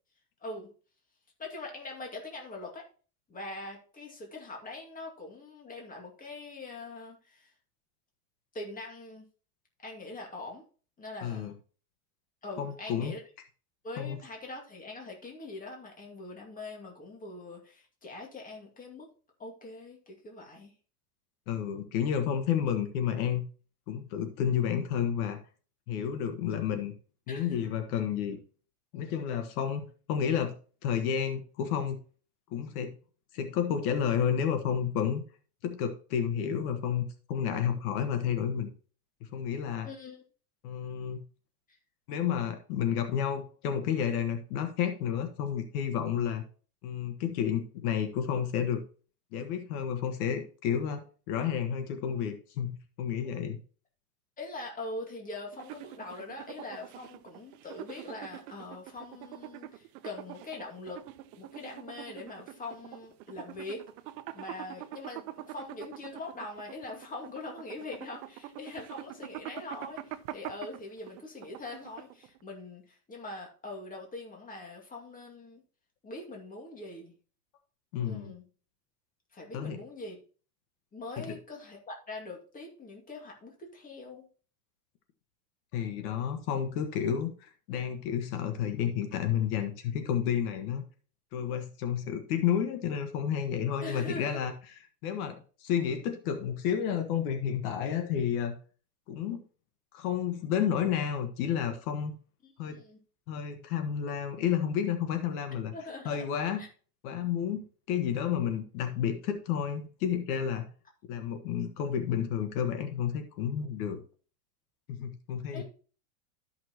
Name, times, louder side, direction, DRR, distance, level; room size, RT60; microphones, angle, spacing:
voice 1, 1.4-2.9 3.3-7.5 8.5-9.3 9.8-10.6 11.0-11.5 12.4-13.2 13.8-19.1 19.4-20.8 27.3-27.7 39.8-40.2 41.7-41.8 54.4-61.0 61.3-63.9 64.3-75.6 76.0-77.1 78.1-78.5 79.3-80.2 80.9-84.3 93.8-94.4 102.4-103.0 105.7-106.2 106.6-106.7 115.5-115.6, left 2 dB, 20° left, 0 dB, 2.2 m, -43 dB
voice 2, 11.2-11.5 12.6-13.1 14.0-14.2 21.5-23.4 23.9-25.4 25.9-26.9 27.3-28.4 28.9-30.6 30.8-32.0 32.5-32.9 33.3-35.2 35.6-38.7 39.3-39.9 40.6-41.2 42.1-46.4 46.8-48.8 49.3-53.6 77.9-78.3 79.5-79.8 81.3-81.4 85.7-90.8 91.3-94.5 95.0-98.6 99.1-99.4 99.9-102.2 102.6-102.8 103.3-105.7 106.0-106.6 107.0-107.6 107.9-110.7 111.1-114.0 114.9-115.6, left 8 dB, 70° left, 6 dB, 1.5 m, -31 dB
sound 1, 55.5-72.4, right 14 dB, 70° right, 0.9 m, -45 dB
13.0 x 5.8 x 2.9 m, 0.39 s
supercardioid pair, 140°, 46 cm